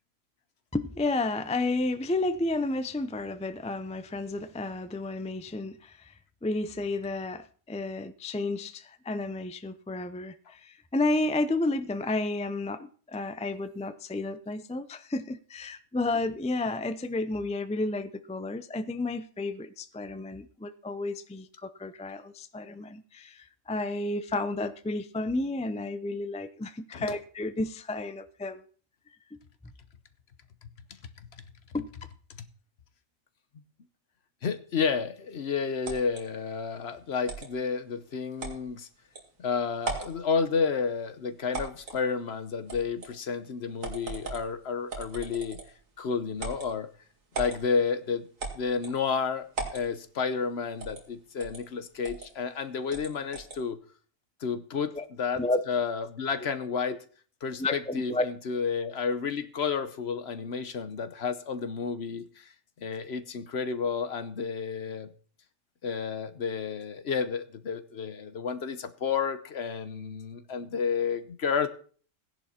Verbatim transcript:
Yeah, I really like the animation part of it. Um, my friends that uh, do animation really say that it changed animation forever, and I I do believe them. I am not. Uh, I would not say that myself, but yeah, it's a great movie. I really like the colors. I think my favorite Spider-Man would always be Crocodile Spider-Man. I found that really funny, and I really like the character design of him. Yeah, yeah, yeah, yeah. Uh, like the the things, uh, all the the kind of Spider-Mans that they present in the movie are are, are really cool, you know, or like the the the noir uh, Spider-Man that it's uh, Nicolas Cage, and, and the way they managed to to put that uh, black and white perspective into a, a really colorful animation that has all the movie. Uh, it's incredible, and the uh, the yeah the, the, the the one that is a pork and and the girl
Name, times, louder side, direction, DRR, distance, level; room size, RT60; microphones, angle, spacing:
voice 1, 0.7-6.1 6.4-28.6 31.7-31.9 54.9-55.1 55.3-55.6 56.4-56.5 56.8-57.0 57.6-58.3, left 2 dB, 10° left, 11 dB, 0.4 m, -31 dB
voice 2, 34.4-38.9 39.4-45.6 46.0-46.9 47.4-48.3 48.5-53.8 54.4-57.0 57.4-62.5 62.8-65.1 65.8-71.7, left 5 dB, 55° left, 12 dB, 1.1 m, -31 dB
sound 1, 35.8-36.2 37.3-37.5 38.4-38.6 39.2-39.3 39.8-40.2 41.5-42.0 42.7-43.1 43.8-44.5 44.9-45.8 46.4-46.7 47.3-47.6 48.4-49.0 49.5-49.9 50.8-51.1 51.4-51.6 52.0-52.3 52.9-53.6, right 4 dB, 90° right, 2.7 m, -37 dB
16.0 x 10.5 x 4.3 m, 0.44 s
omnidirectional pair, 1.3 m